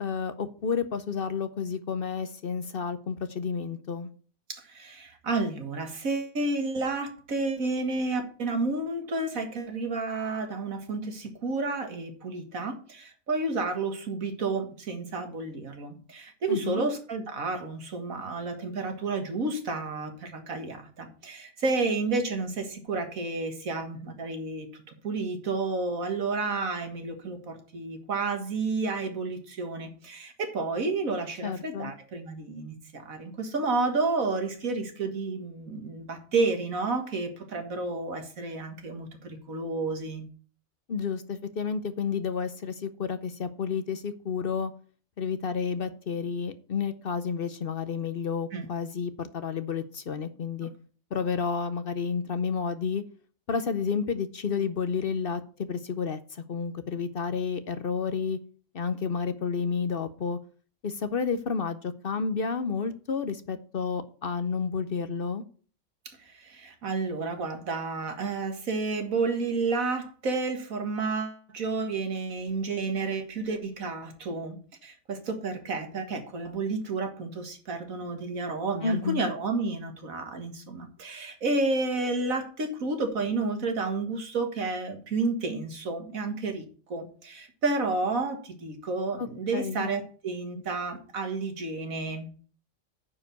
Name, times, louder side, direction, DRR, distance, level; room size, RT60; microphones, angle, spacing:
voice 1, 0.0-4.1 16.5-16.8 31.4-31.9 40.9-44.7 45.2-50.7 51.1-53.0 53.5-58.4 58.7-60.4 60.8-65.4 78.8-79.3 89.2-89.9, left 5 dB, 50° left, 12 dB, 0.8 m, -31 dB
voice 2, 4.5-40.3 48.5-48.7 66.1-92.3, right 3 dB, 90° right, 5 dB, 2.1 m, -31 dB
9.7 x 4.9 x 6.9 m, 0.42 s
omnidirectional pair, 1.4 m